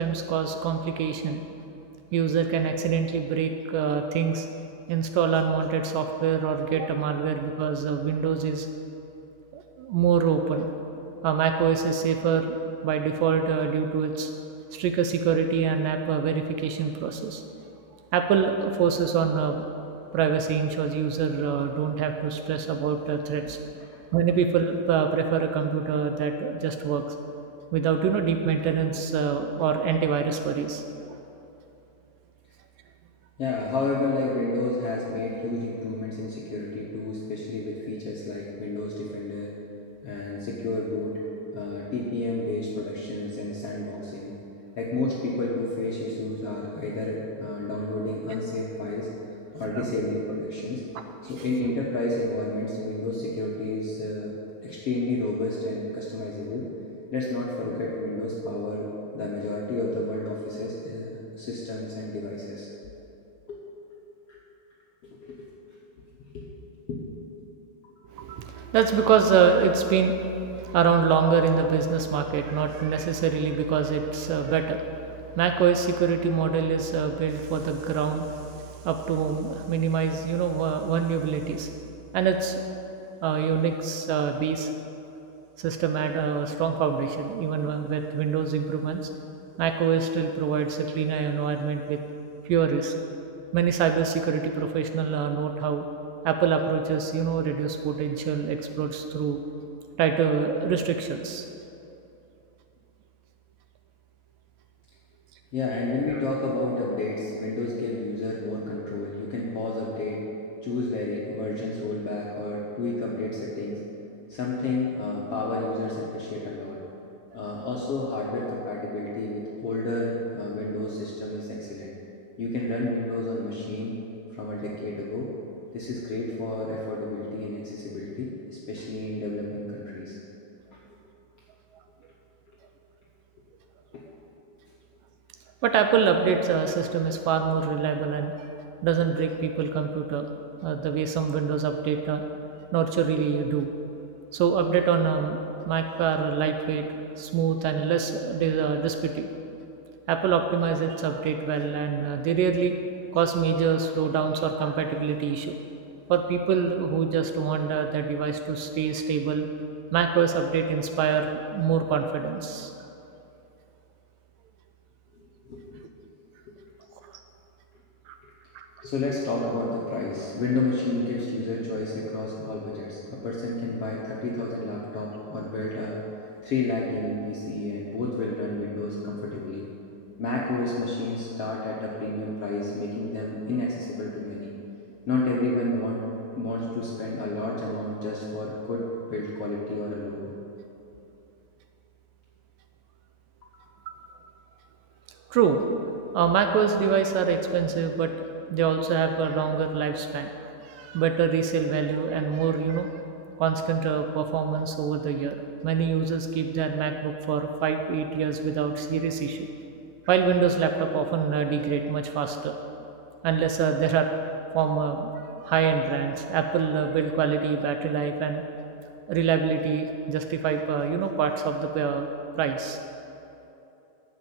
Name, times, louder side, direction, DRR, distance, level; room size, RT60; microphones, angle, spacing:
voice 1, 0.0-1.4 2.1-4.5 4.9-8.7 9.5-10.7 11.2-12.6 12.8-14.3 14.7-17.4 18.1-19.7 20.1-23.6 24.1-27.2 27.7-30.8 31.1-31.2 49.7-49.9 51.0-51.1 68.1-81.7 82.1-82.6 83.2-84.7 85.6-89.1 89.6-92.0 92.5-92.9 93.5-95.9 96.3-99.4 100.0-101.5 135.6-138.3 138.8-140.3 140.6-142.2 142.7-143.7 144.3-145.4 145.7-146.9 147.2-149.3 150.1-152.7 153.1-155.5 156.1-159.5 159.9-162.7 168.1-168.2 168.6-168.7 195.3-195.6 196.1-200.3 200.6-202.9 203.4-209.5 210.1-212.6 213.2-214.1 214.5-215.1 215.4-218.4 219.1-222.1 222.3-222.8, right 7 dB, 80° right, 7 dB, 2.1 m, -25 dB
voice 2, 33.4-39.5 40.0-41.2 41.5-44.3 44.8-49.1 49.5-50.8 51.3-54.3 54.6-56.7 57.1-58.9 59.1-62.7 63.5-63.6 64.3-64.4 65.0-65.4 66.3-66.5 66.9-67.1 105.5-110.2 110.6-113.8 114.3-116.8 117.3-121.9 122.4-124.0 124.4-125.3 125.7-130.2 133.9-134.1 165.1-165.8 166.5-166.6 168.8-176.0 176.3-179.7 180.2-184.5 185.1-186.0 186.3-190.4, left 2 dB, 70° left, -4 dB, 1.4 m, -30 dB
11.0 x 7.5 x 7.1 m, 2.9 s
omnidirectional pair, 4.2 m